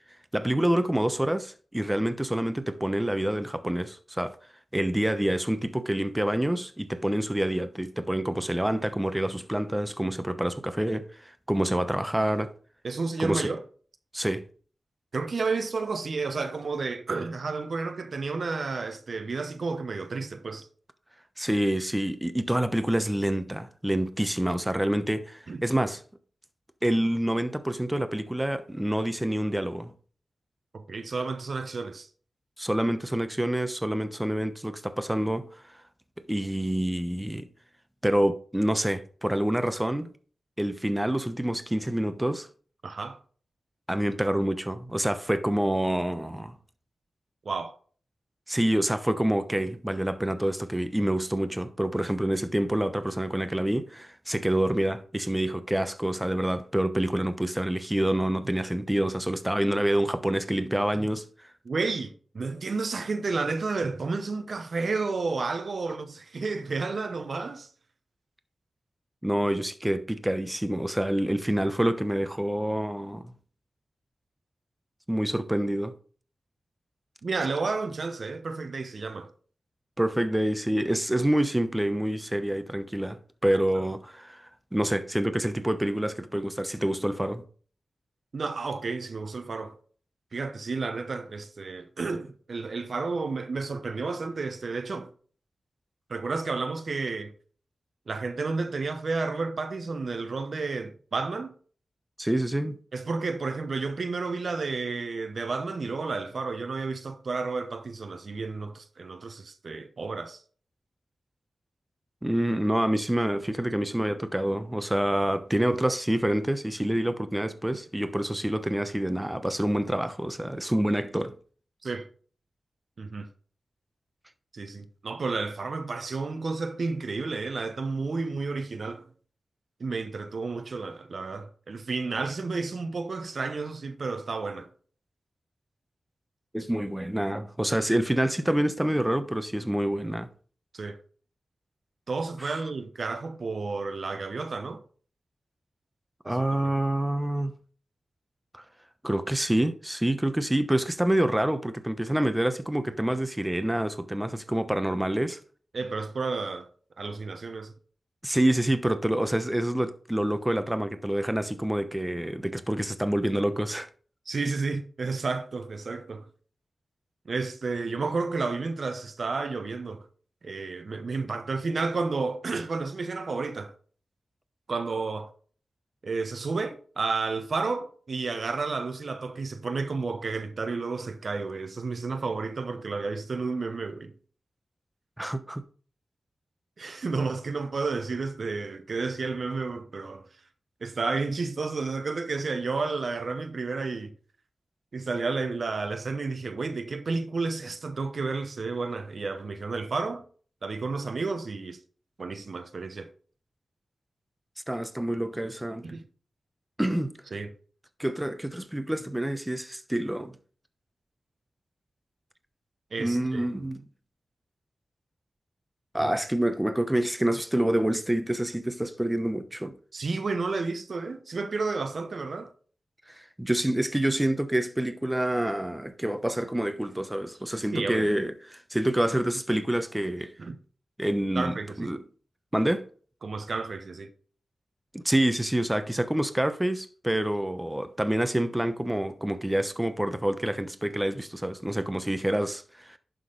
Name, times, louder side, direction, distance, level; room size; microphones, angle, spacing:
voice 1, 0.3-4.4 4.7-12.5 13.2-13.5 14.1-14.4 21.4-26.0 26.8-29.9 32.6-35.5 36.3-37.5 38.0-40.1 40.6-42.5 43.9-46.5 48.5-61.3 69.2-73.3 75.1-75.9 80.0-87.4 102.2-102.8 112.2-121.3 136.5-140.3 142.4-142.6 146.2-147.5 148.5-148.6 149.0-155.4 158.2-163.9 185.2-185.6 204.7-205.9 206.8-207.2 208.0-210.4 213.0-213.8 215.9-219.7 223.1-230.3 231.0-232.0 232.5-232.8 234.9-243.0, right 1 dB, 10° right, 0.9 m, -27 dB
voice 2, 12.8-13.6 15.1-20.7 25.5-25.6 30.7-32.1 42.8-43.2 47.4-47.8 60.6-61.1 61.6-67.7 77.2-79.3 83.7-83.8 88.3-89.8 90.3-95.1 96.1-97.3 98.1-101.5 102.9-110.4 121.8-122.1 123.0-123.3 124.5-129.1 129.8-134.7 140.7-141.0 142.1-144.8 146.3-146.4 155.7-156.7 157.0-157.7 164.3-166.3 167.3-170.1 170.4-173.7 174.7-175.3 176.0-184.2 186.8-190.3 190.8-194.1 194.9-200.2 200.6-201.8 202.2-203.1 205.8-206.1 207.3-207.5 212.9-213.6 216.0-216.1 219.9-222.5 227.7-228.1 230.4-230.6 231.3-231.9 233.2-234.1, right 4 dB, 70° right, 0.8 m, -31 dB
11.5 x 3.9 x 3.9 m
cardioid pair, 55°, 0 cm